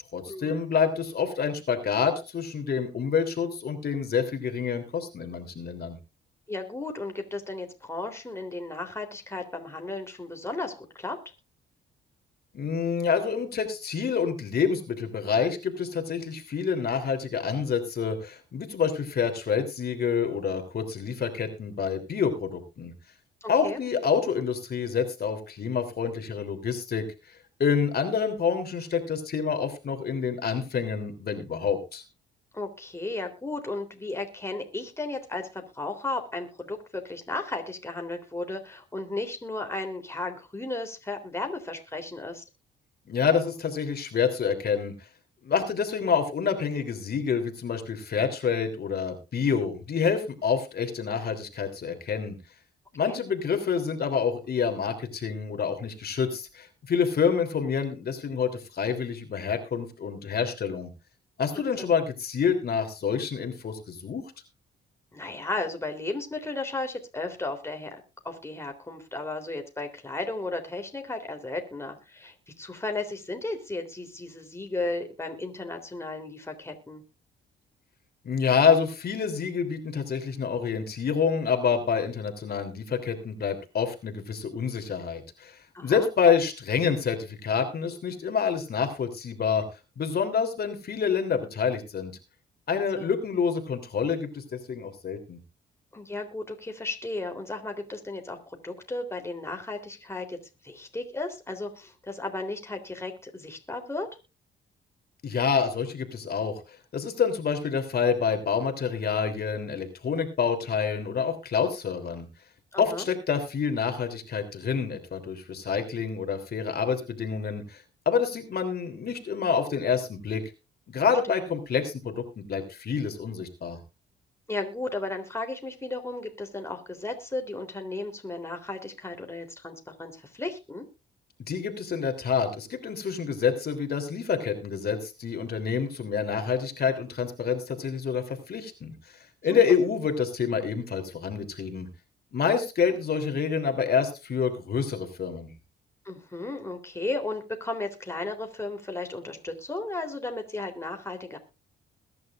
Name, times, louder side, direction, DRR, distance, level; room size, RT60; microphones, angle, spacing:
voice 1, 0.1-6.0 12.5-22.9 23.5-27.0 27.6-32.0 43.1-44.9 45.4-52.4 52.9-60.9 61.4-64.2 78.2-89.6 90.0-92.1 92.7-95.4 105.2-106.6 106.9-112.3 112.8-120.4 120.9-123.8 131.5-138.9 139.4-141.9 142.3-145.5, left 6 dB, 50° left, 6 dB, 3.3 m, -27 dB
voice 2, 6.5-11.2 23.4-23.8 32.5-42.4 53.0-53.2 61.5-61.9 65.1-68.0 68.2-77.0 85.7-86.1 92.9-93.1 95.9-100.4 100.6-104.1 112.7-113.1 121.3-121.5 124.5-130.9 139.5-139.6 146.1-151.4, left 2 dB, 15° left, 4 dB, 3.5 m, -34 dB
21.5 x 10.5 x 2.5 m, 0.29 s
cardioid pair, 90°, 20 cm